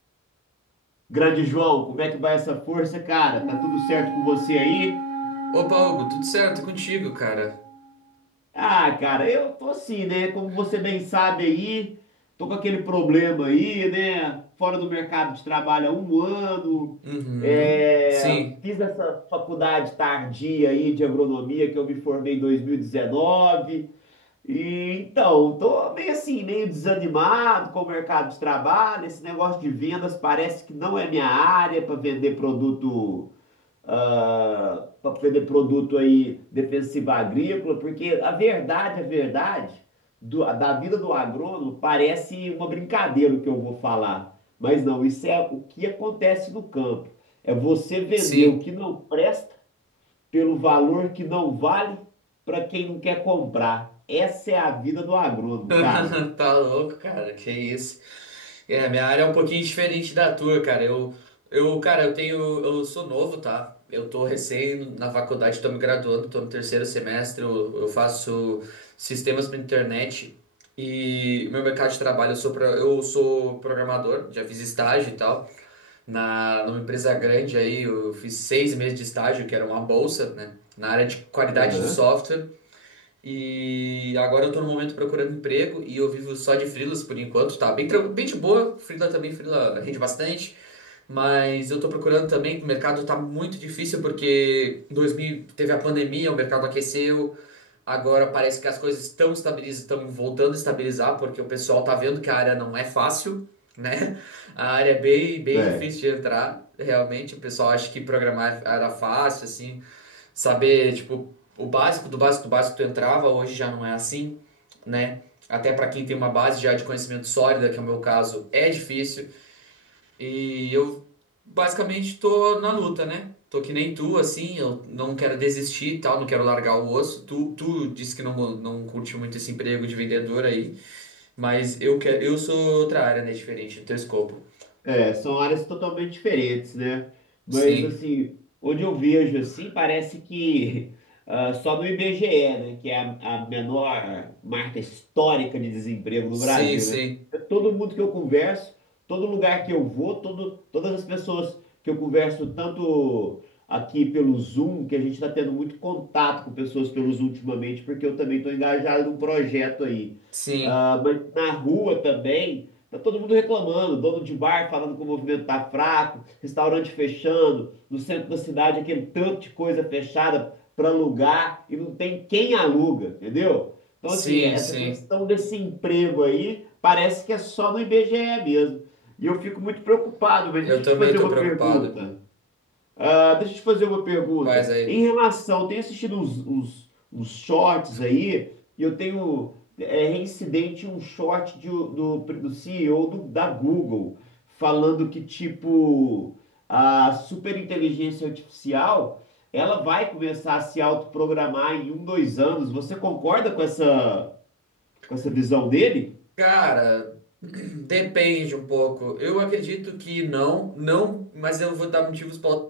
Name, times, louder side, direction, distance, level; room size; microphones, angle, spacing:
voice 1, 1.1-5.0 8.5-11.9 12.4-16.9 17.4-23.8 24.5-33.2 33.8-39.7 40.2-44.2 44.6-47.0 47.4-49.4 50.3-52.0 52.5-56.1 81.5-81.9 105.5-105.8 134.8-137.0 137.5-138.3 138.6-140.8 141.3-147.0 147.5-148.7 149.1-151.5 151.9-153.3 153.7-160.1 160.6-162.6 163.0-166.1 166.4-170.5 170.8-173.7 174.0-178.8 179.2-180.7 181.0-182.1 183.0-186.7 187.1-188.4 188.8-189.5 189.8-194.1 194.6-196.3 196.7-199.1 199.5-204.3 205.1-206.1, equal, 30° left, 1.3 m, -23 dB
sound 1, 3.4-7.2 7.5-7.6, right 4 dB, 45° left, 1.8 m, -28 dB
voice 2, 5.5-7.5 16.7-17.7 18.2-18.5 48.2-48.5 55.7-61.1 61.5-63.7 63.9-70.3 70.8-75.7 76.1-80.5 80.8-82.4 83.2-97.6 97.9-103.4 103.8-111.2 111.6-114.3 114.9-115.1 115.5-119.3 120.2-121.0 121.5-123.3 123.5-131.1 131.4-134.3 137.5-137.8 146.4-147.2 160.3-160.7 174.1-174.9 180.6-181.9 184.4-184.9 206.4-207.1 207.4-212.5, right 2 dB, 60° right, 1.4 m, -23 dB
7.0 x 3.6 x 4.3 m
head